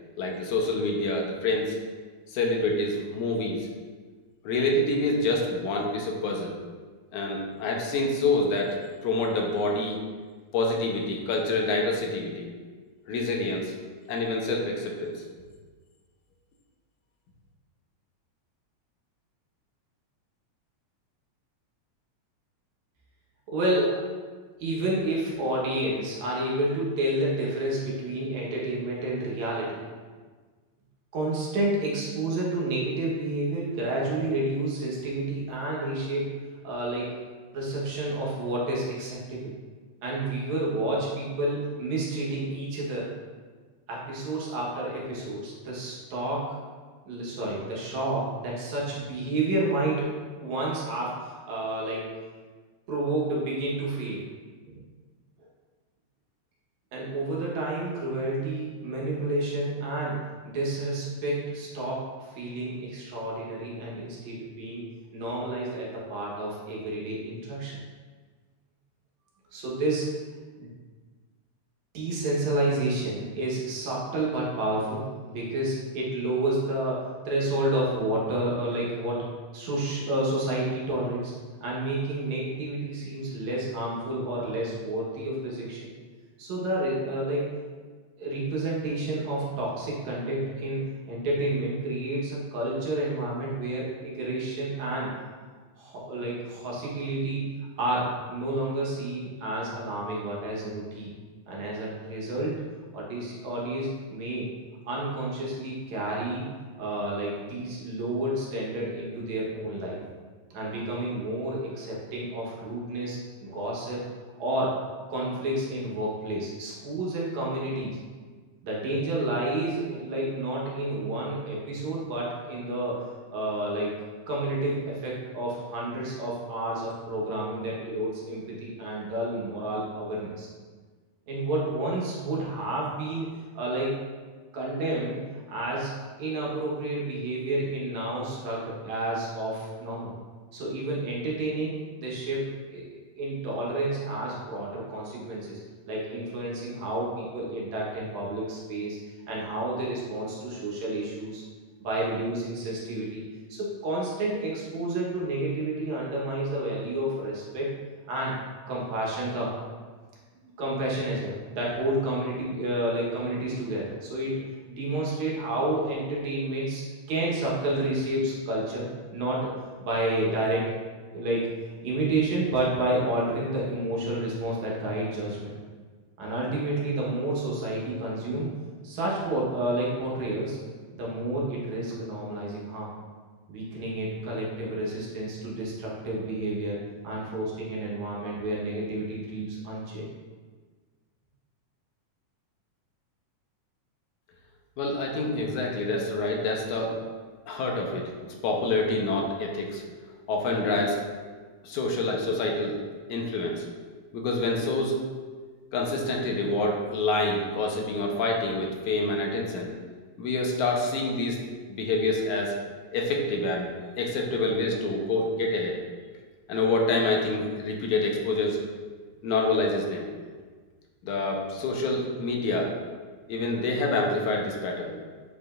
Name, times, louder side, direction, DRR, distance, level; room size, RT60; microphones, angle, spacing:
voice 1, 0.2-1.8 2.3-3.7 4.4-6.5 7.1-10.0 10.5-12.5 13.1-13.7 14.1-15.2 194.8-196.9 197.5-199.8 200.3-201.0 201.6-202.8 203.1-203.7 204.1-204.9 205.7-209.7 210.2-211.4 211.7-212.5 212.9-213.7 214.0-215.8 216.5-218.6 219.2-220.1 221.0-222.7 223.3-224.9, left 2 dB, 90° left, 0 dB, 2.3 m, -27 dB
voice 2, 23.5-24.0 24.6-29.8 31.1-36.3 36.6-37.2 37.5-39.5 40.0-43.1 43.9-46.6 47.1-50.1 50.4-52.0 52.9-54.2 55.4-55.5 56.9-62.1 62.4-64.9 65.1-67.8 69.5-70.1 70.6-70.7 71.9-79.3 79.5-81.3 81.6-85.9 86.4-87.6 88.2-95.1 95.8-97.5 97.8-101.1 101.5-102.6 102.9-104.5 104.9-106.5 106.8-110.0 110.5-114.0 114.4-114.7 115.1-118.0 118.6-123.0 123.3-123.9 124.3-130.5 131.3-133.9 134.5-140.1 140.5-142.8 143.2-145.6 145.9-149.0 149.3-151.4 151.8-153.2 153.5-157.7 158.1-158.3 158.7-159.6 160.6-169.5 169.8-170.7 171.1-171.5 171.8-175.5 176.2-178.5 178.8-180.6 180.9-182.9 183.5-186.8 187.0-190.0, right 1 dB, 75° right, -4 dB, 2.5 m, -30 dB
7.7 x 5.0 x 2.5 m, 1.4 s
omnidirectional pair, 3.3 m